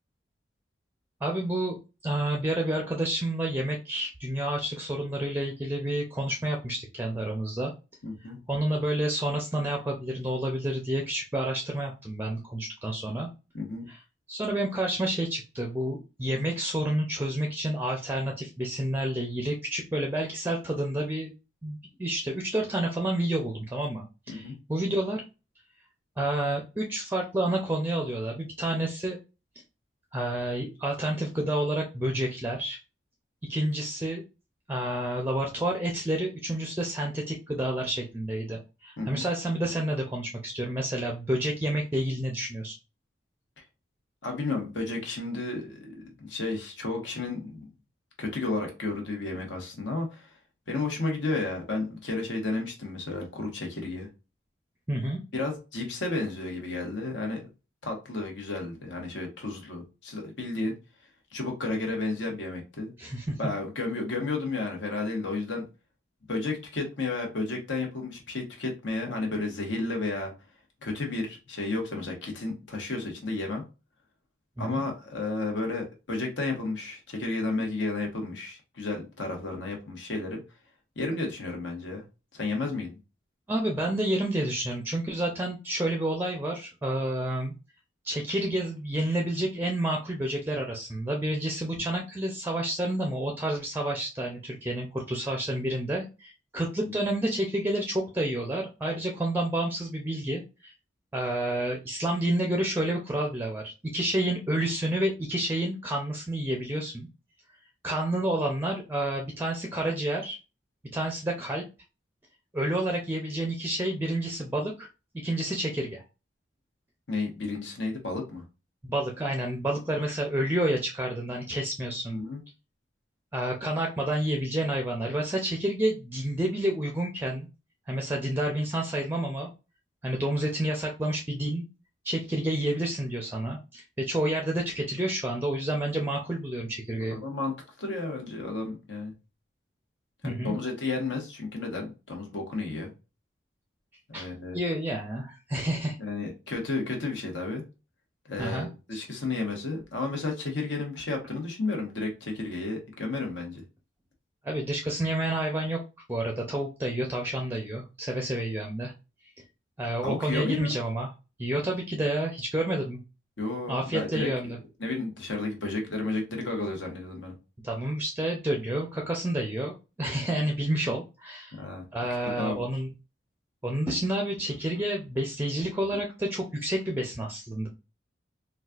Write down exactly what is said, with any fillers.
Abi bu e, bir ara bir arkadaşımla yemek dünya açlık sorunlarıyla ilgili bir konuşma yapmıştık kendi aramızda. Hı hı. Onunla böyle sonrasında ne yapabilir, ne olabilir diye küçük bir araştırma yaptım ben konuştuktan sonra. Hı hı. Sonra benim karşıma şey çıktı. Bu yemek sorununu çözmek için alternatif besinlerle ilgili küçük böyle belgesel tadında bir işte üç dört tane falan video buldum, tamam mı? Hı hı. Bu videolar e, üç farklı ana konuya alıyorlar. Bir bir tanesi e, alternatif gıda olarak böcekler. İkincisi e, laboratuvar etleri. Üçüncüsü de sentetik gıdalar şeklindeydi. Hı Ya hı. müsaitsen bir de seninle de konuşmak istiyorum. Mesela böcek yemekle ilgili ne düşünüyorsun? Abi bilmiyorum, böcek şimdi şey çoğu kişinin kötü olarak gördüğü bir yemek aslında ama benim hoşuma gidiyor ya. Ben bir kere şey denemiştim, mesela kuru çekirge. Hı hı. Biraz cipse benziyor gibi geldi. Yani tatlı, güzeldi. Yani şöyle tuzlu. Siz- Bildiğin çubuk krakere benzeyen bir yemekti. Ben gömüyor, gömüyordum yani, fena değildi. O yüzden böcek tüketmeye veya böcekten yapılmış bir şey tüketmeye, hani böyle zehirli veya kötü bir şey yoksa, mesela kitin taşıyorsa içinde, yemem. Hı hı. Ama e, böyle böcekten yapılmış, çekirgeden belki gelen yapılmış, güzel taraflarından yapılmış şeyleri yerim diye düşünüyorum bence ya. Sen yemez miydin? Abi ben de yerim diye düşünüyorum. Çünkü zaten şöyle bir olay var. Ee, çekirge yenilebilecek en makul böcekler arasında. Birincisi bu Çanakkale Savaşları'nda mı? O tarz bir savaşta, hani Türkiye'nin Kurtuluş Savaşları'nın birinde. Kıtlık döneminde çekirgeleri çok da yiyorlar. Ayrıca konudan bağımsız bir bilgi. Ee, İslam dinine göre şöyle bir kural bile var. İki şeyin ölüsünü ve iki şeyin kanlısını yiyebiliyorsun. Kanlı olanlar, e, bir tanesi karaciğer, bir tanesi de kalp. Ölü olarak yiyebileceğin iki şey, birincisi balık, ikincisi çekirge. Ne, birincisi neydi? Balık mı? Balık, aynen. Balıklar mesela ölüyor ya, çıkardığında hani Hı kesmiyorsun. hı. Ee, kan akmadan yiyebileceğin hayvanlar. Mesela çekirge dinde bile uygunken, hani mesela dindar bir insan sayılmam ama hani domuz etini yasaklamış bir din çekirge yiyebilirsin diyor sana. Ve çoğu yerde de tüketiliyor şu anda. O yüzden bence makul buluyorum çekirgeyi. Ama mantıklıdır ya bence adam yani. Hı Yani hı. domuz eti yenmez çünkü neden? Domuz bokunu yiyor. Ee, Yiyor ya. Yani kötü kötü bir şey tabii. Ee, Aha. dışkısını yemesi. Ama mesela çekirgenin bir şey yaptığını düşünmüyorum. Direkt çekirgeyi gömerim bence. Abi dışkısını yemeyen hayvan yok bu arada. Tavuk da yiyor, tavşan da yiyor. Seve seve yiyor hem de. Ee, o Tavuk yiyor konuya mu ya? girmeyeceğim ama. Yiyor tabii ki de ya. Hiç görmedin mi? Yo, ben Afiyetle yiyor direkt hem de. ne bileyim, dışarıdaki böcekleri böcekleri gagalıyor zannediyordum ben. Tamam işte, dönüyor. Kakasını da yiyor. Yani bilmiş ol. Ha, Ee, peki tamamdır. onun onun dışında abi çekirge besleyicilik olarak da çok yüksek bir besin aslında.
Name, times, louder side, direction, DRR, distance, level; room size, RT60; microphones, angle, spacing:
voice 1, 1.2-1.8 2.0-7.7 8.5-13.3 13.9-14.0 14.3-21.3 21.6-25.2 26.2-29.2 30.1-32.8 33.5-34.2 34.7-42.8 54.9-55.2 63.0-63.3 74.6-74.8 83.5-87.5 88.0-100.7 101.1-107.1 107.8-110.4 110.9-111.6 112.5-114.9 115.2-116.0 118.8-122.2 123.3-127.5 127.9-129.5 130.0-131.6 132.0-137.2 140.2-140.6 144.1-146.0 148.4-148.7 154.4-155.8 156.1-158.9 159.8-161.1 161.4-163.0 163.7-164.6 167.6-171.6 171.9-172.9 173.6-177.7, right 1 dB, 10° right, 1 dB, 0.4 m, -29 dB
voice 2, 8.0-8.4 13.5-13.9 24.3-24.6 39.0-39.2 44.2-47.7 48.2-50.3 50.7-54.1 55.3-57.5 57.8-60.7 61.3-62.9 63.4-65.6 66.3-70.3 70.8-73.6 74.6-80.4 81.0-82.0 82.3-82.9 96.8-96.9 117.1-118.4 122.1-122.4 137.0-139.1 140.2-142.9 144.1-144.6 146.0-147.6 148.3-153.6 160.0-160.7 163.4-164.3 164.8-167.3 171.6-171.8 172.2-172.6, left 3 dB, 80° left, 1 dB, 1.1 m, -32 dB
4.0 x 2.4 x 2.4 m, 0.29 s
head